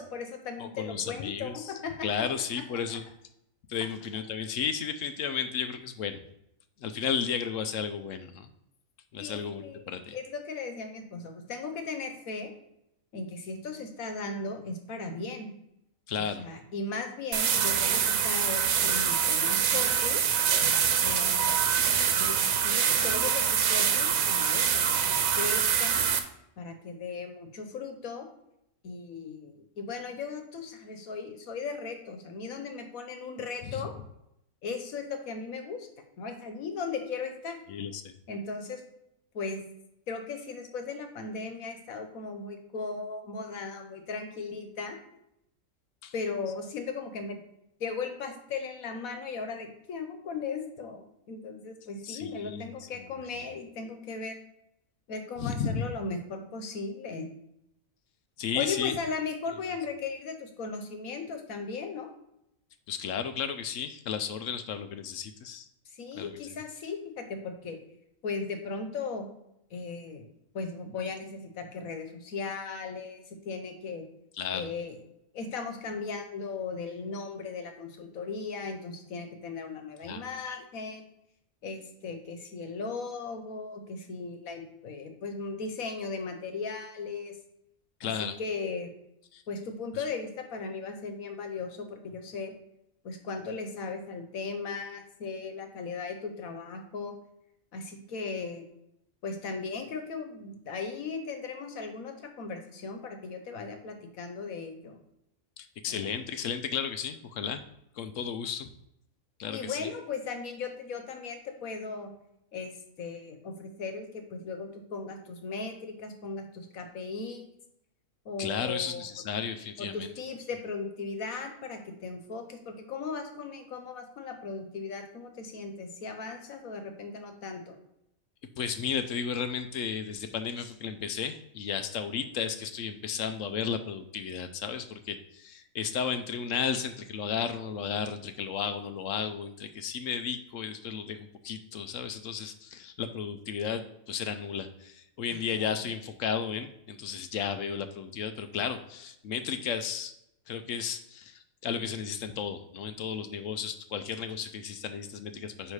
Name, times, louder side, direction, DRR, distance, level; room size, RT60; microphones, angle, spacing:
voice 1, 0.0-2.2 9.2-12.5 13.1-15.5 16.4-20.4 21.0-21.5 22.1-25.0 25.3-26.0 26.6-28.3 28.8-33.9 34.6-35.9 36.2-37.6 38.3-38.8 39.3-39.7 40.1-45.0 46.1-47.4 47.8-54.4 55.1-57.3 58.5-62.1 65.9-67.8 68.2-69.2 69.7-70.3 70.5-74.0 74.5-75.0 75.3-81.1 81.6-87.4 88.0-88.9 89.5-92.5 93.0-97.1 97.7-98.6 99.2-105.0 105.9-106.1 109.5-112.1 112.5-117.5 118.2-119.0 119.8-127.8 145.3-145.8, left 4 dB, 90° left, 5 dB, 1.4 m, -37 dB
voice 2, 0.6-1.7 2.0-3.0 3.7-6.2 6.8-8.5 9.1-10.2 16.1-16.4 21.9-22.2 33.6-33.9 37.7-38.1 46.0-46.1 52.0-52.8 55.4-55.9 58.4-59.0 62.9-65.7 66.2-66.4 74.4-74.7 80.0-80.6 88.0-88.3 89.3-89.4 89.9-90.0 105.6-107.6 108.0-108.7 109.4-109.9 118.4-120.1 128.6-150.1 150.5-155.7, left 7 dB, 70° left, 9 dB, 1.0 m, -34 dB
sound 1, 17.3-26.2, right 7 dB, 80° right, 1.2 m, -25 dB
9.6 x 3.2 x 4.8 m, 0.80 s
omnidirectional pair, 1.4 m